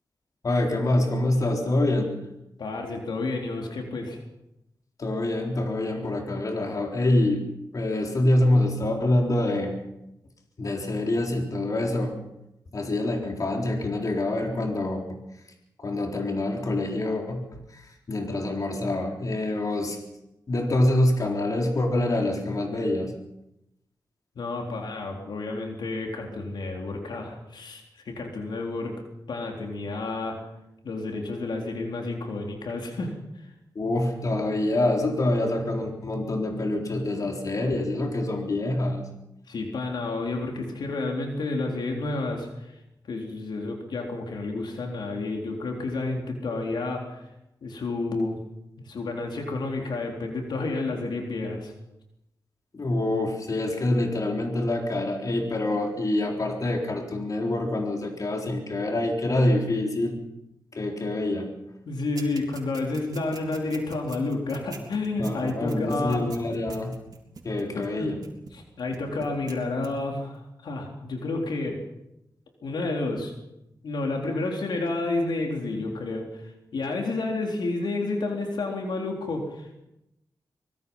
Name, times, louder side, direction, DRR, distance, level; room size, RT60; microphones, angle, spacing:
voice 1, 0.4-2.2 5.0-7.4 7.7-9.8 10.6-12.1 12.7-15.2 15.8-17.4 17.7-17.8 18.1-20.0 20.5-23.1 33.8-39.0 52.7-60.2 60.7-61.5 65.2-66.9 67.4-68.2, left 1 dB, 50° left, 1 dB, 4.0 m, -26 dB
voice 2, 2.6-4.2 24.4-29.0 29.3-30.4 30.8-33.1 39.5-42.7 43.1-47.2 47.6-48.4 48.8-51.7 61.9-66.2 67.8-68.1 68.5-71.8 72.6-73.3 73.8-76.4 76.7-79.9, left 2 dB, 90° left, 1 dB, 3.8 m, -30 dB
sound 1, 62.2-68.6 68.9-69.5 69.8-69.9, right 5 dB, 60° right, 4.0 m, -42 dB
24.5 x 21.5 x 5.6 m, 0.87 s
wide cardioid pair, 95°, 7 cm